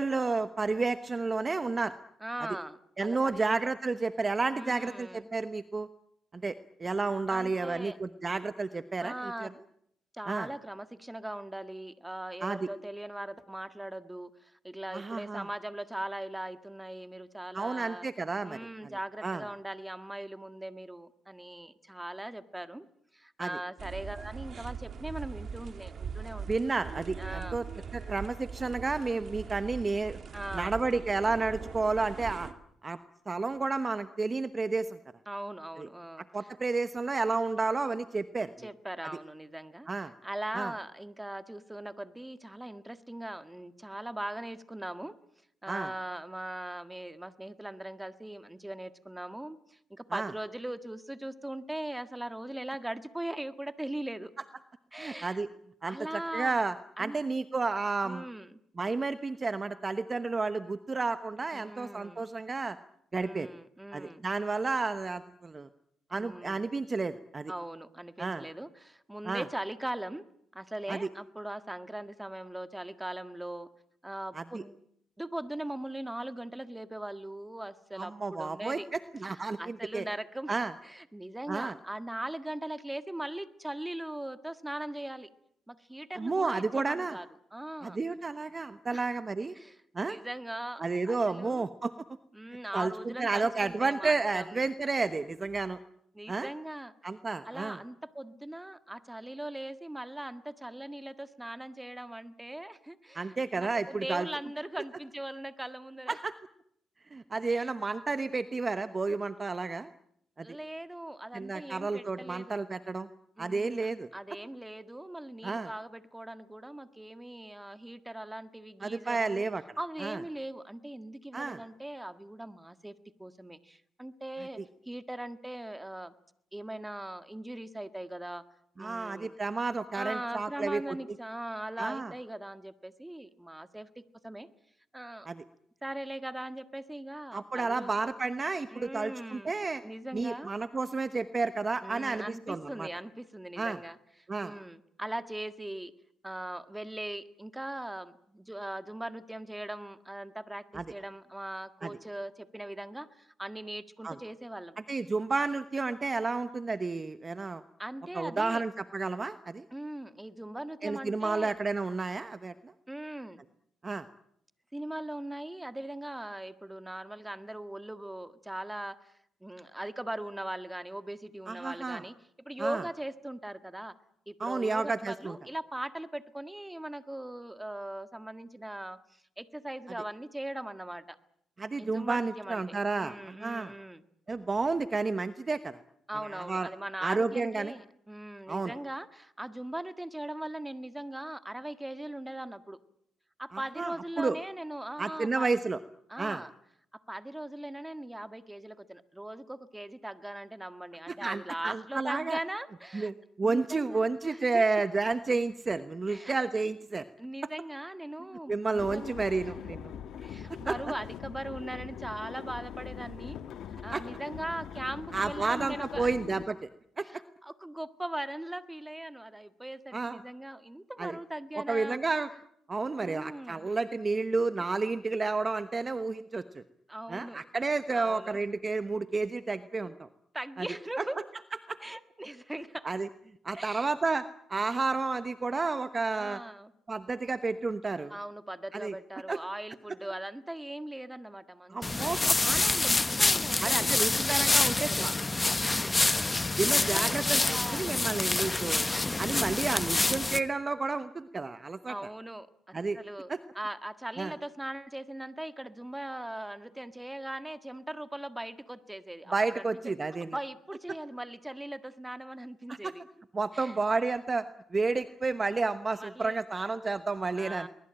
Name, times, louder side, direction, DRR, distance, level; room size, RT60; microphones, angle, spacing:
voice 1, 0.0-1.9 3.0-5.9 6.3-6.5 6.8-9.1 9.4-9.5 10.3-10.5 12.4-12.7 14.9-15.4 17.5-18.6 19.2-19.4 23.4-23.5 26.5-27.6 27.9-30.2 30.5-32.5 32.8-33.0 33.3-35.0 35.8-35.9 36.3-38.7 39.9-40.1 40.5-40.7 45.7-45.9 50.1-50.3 55.0-55.5 55.8-58.2 58.8-62.8 63.1-63.5 63.9-65.7 66.1-67.5 68.2-68.4 69.2-69.4 70.9-71.1 74.3-74.6 78.0-78.8 79.2-80.1 80.5-80.7 81.5-81.7 86.2-87.2 87.8-89.5 89.9-90.2 90.8-91.9 92.7-92.9 93.2-95.8 96.3-96.5 97.0-97.8 103.1-104.3 106.1-106.3 107.1-109.9 110.4-110.5 111.3-113.1 113.4-114.1 115.4-115.7 118.8-119.6 120.0-120.2 121.3-121.6 128.8-130.8 131.8-132.1 135.2-135.4 137.3-139.8 140.1-142.9 143.6-143.8 144.3-144.5 150.7-150.8 151.8-151.9 154.0-154.2 154.9-157.6 158.1-159.7 160.8-162.7 163.8-164.1 171.5-172.0 172.6-172.8 174.4-175.4 181.6-183.7 184.3-185.8 186.3-186.7 187.0-187.7 188.5-188.7 193.8-193.9 194.2-194.4 195.0-195.8 196.2-196.4 201.1-202.4 202.9-207.0 208.5-209.9 210.6-210.8 213.9-214.0 215.1-216.7 217.0-217.1 219.9-220.2 221.0-221.2 221.5-222.3 222.7-226.6 227.1-230.1 230.6-230.7 231.0-231.1 231.7-231.8 232.8-233.1 233.4-236.4 236.9-238.1 238.7-238.9 239.3-239.4 241.7-242.4 243.6-245.1 246.6-248.9 249.2-251.9 252.7-253.0 253.3-253.4 254.2-254.3 259.3-260.3 262.7-262.9 263.3-264.5 264.7-267.7, right 3 dB, 30° right, 11 dB, 1.0 m, -31 dB
voice 2, 2.2-3.6 4.5-5.3 7.3-8.0 9.0-9.5 10.1-18.1 18.4-22.9 23.1-26.5 27.2-28.0 30.3-30.7 35.3-36.5 38.6-45.2 45.6-54.3 54.9-55.4 55.9-56.6 57.0-57.2 58.0-58.6 61.5-62.3 63.2-64.2 66.1-66.7 67.5-70.2 70.5-73.7 74.0-74.8 75.2-78.9 79.2-85.3 85.7-87.3 87.5-88.0 88.9-89.2 89.6-91.7 92.3-94.6 96.1-96.9 97.5-103.3 103.6-106.2 107.5-107.7 110.4-112.6 113.4-113.9 114.1-119.4 119.8-124.6 124.9-126.1 126.5-128.4 128.8-129.4 129.9-134.5 134.9-135.3 135.8-137.9 138.7-139.5 139.8-140.5 141.8-144.0 144.4-145.9 146.2-154.8 157.8-158.6 159.7-161.6 162.9-163.4 164.7-169.1 169.4-173.9 174.3-181.2 181.8-182.6 183.0-184.0 186.1-192.8 193.4-195.5 196.1-196.5 196.9-203.1 203.4-204.9 206.1-206.4 207.2-209.1 210.2-213.4 213.8-216.1 217.0-222.0 223.0-223.7 226.9-227.4 227.9-228.4 229.8-230.0 230.3-231.2 231.8-232.9 233.5-233.9 236.1-236.7 238.1-243.9 244.4-245.1 245.4-246.1 246.3-247.9 249.8-250.4 251.9-259.9 260.2-263.0 263.5-263.7 265.9-266.4 267.4-267.7, right 1 dB, 10° right, 10 dB, 1.7 m, -40 dB
sound 1, 23.8-32.5, right 6 dB, 55° right, 2.2 m, -41 dB
sound 2, 208.8-216.5, left 9 dB, 75° left, 1.8 m, -42 dB
sound 3, 241.8-250.4, left 2 dB, 20° left, 1.2 m, -27 dB
23.5 x 21.0 x 8.9 m, 0.70 s
cardioid pair, 90°, 0 cm